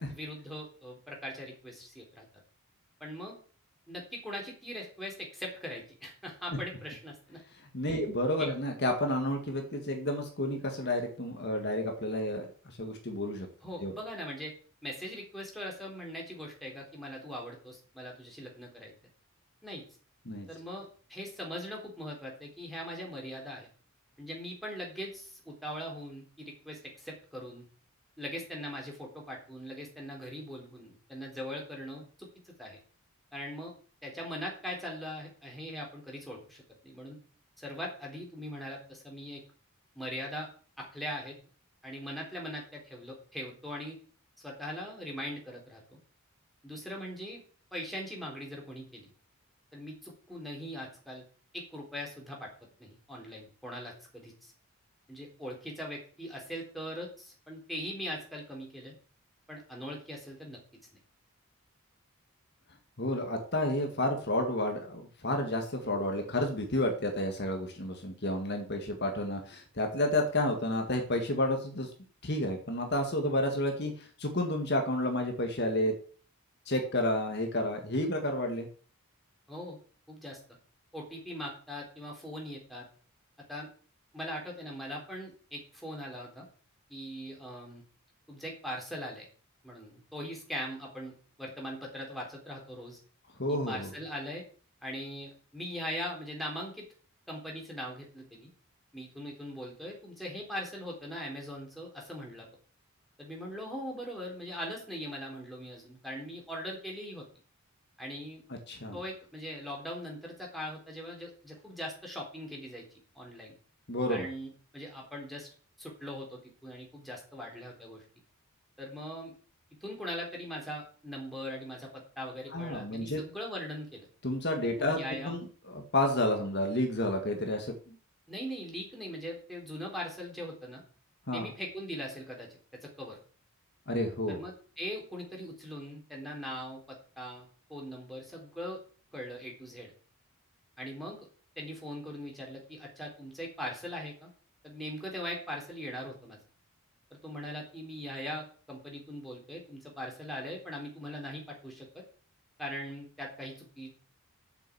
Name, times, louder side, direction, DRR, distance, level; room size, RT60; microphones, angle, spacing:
voice 1, 0.1-2.3 3.0-3.4 3.9-7.4 7.9-8.0 8.4-8.5 13.6-14.5 14.8-18.9 19.6-19.8 20.5-23.7 24.2-27.6 28.2-32.8 33.3-33.7 34.0-37.2 37.6-39.4 40.0-40.5 40.8-41.4 41.8-44.0 44.4-46.0 46.6-47.4 47.7-49.1 49.7-51.2 51.5-52.5 52.8-54.5 55.1-58.9 59.5-60.6 79.5-79.8 80.1-80.4 80.9-82.9 83.5-83.7 84.1-86.5 86.9-87.8 88.3-89.3 89.6-91.1 91.4-93.0 93.5-94.4 94.8-96.9 97.3-98.5 98.9-102.5 103.2-107.3 108.0-108.4 108.9-112.9 113.2-113.5 114.1-114.5 114.7-115.5 115.8-118.0 118.8-119.3 119.8-124.1 124.8-125.4 128.3-130.8 131.3-132.5 132.8-133.2 134.3-138.8 139.1-139.9 140.8-141.3 141.6-144.3 144.6-146.4 147.1-152.0 152.6-153.9, equal, ahead, -2 dB, 3.7 m, -41 dB
voice 2, 7.7-12.5 12.8-13.5 13.8-13.9 20.3-20.5 63.0-71.9 72.2-75.9 76.7-78.7 93.4-93.9 108.7-109.0 113.9-114.3 122.5-123.2 124.2-125.0 125.2-128.0 131.3-131.5 133.9-134.4, left 1 dB, 50° left, 4 dB, 1.8 m, -30 dB
8.2 x 6.9 x 8.5 m, 0.42 s
head